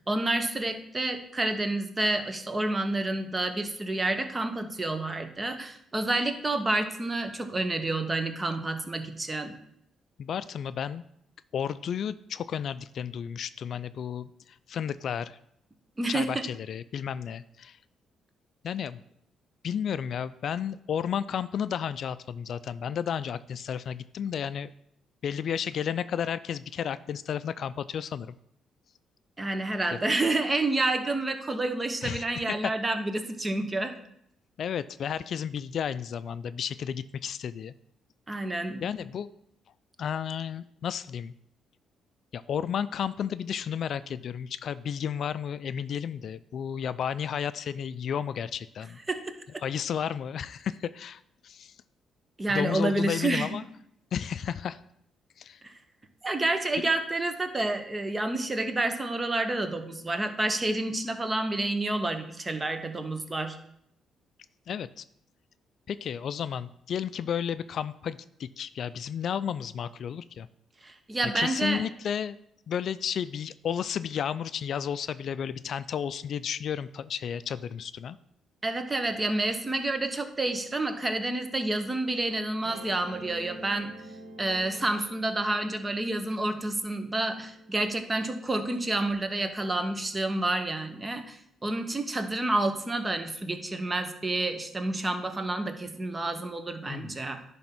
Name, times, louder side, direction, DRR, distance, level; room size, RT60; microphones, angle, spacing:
voice 1, 0.0-9.5 16.0-16.4 29.4-33.9 38.3-38.9 49.1-49.4 52.4-53.5 55.6-55.7 56.2-63.6 70.8-71.9 78.6-83.9 84.4-97.4, right 2 dB, 25° right, 8 dB, 1.0 m, -29 dB
voice 2, 10.2-11.0 11.5-15.4 16.1-17.8 18.6-19.0 19.6-24.7 25.2-28.4 32.0-32.7 34.6-37.7 38.8-39.3 40.0-41.3 42.3-49.0 49.6-51.8 52.5-53.6 54.1-54.8 55.4-55.6 64.7-65.0 65.9-70.5 71.3-72.4 72.7-78.2 96.9-97.2, left 8 dB, 65° left, 15 dB, 0.3 m, -32 dB
Guitar, 82.6-89.1, right 1 dB, 75° right, 1.2 m, -47 dB
10.5 x 3.5 x 5.9 m, 0.73 s
cardioid pair, 75°, 0 cm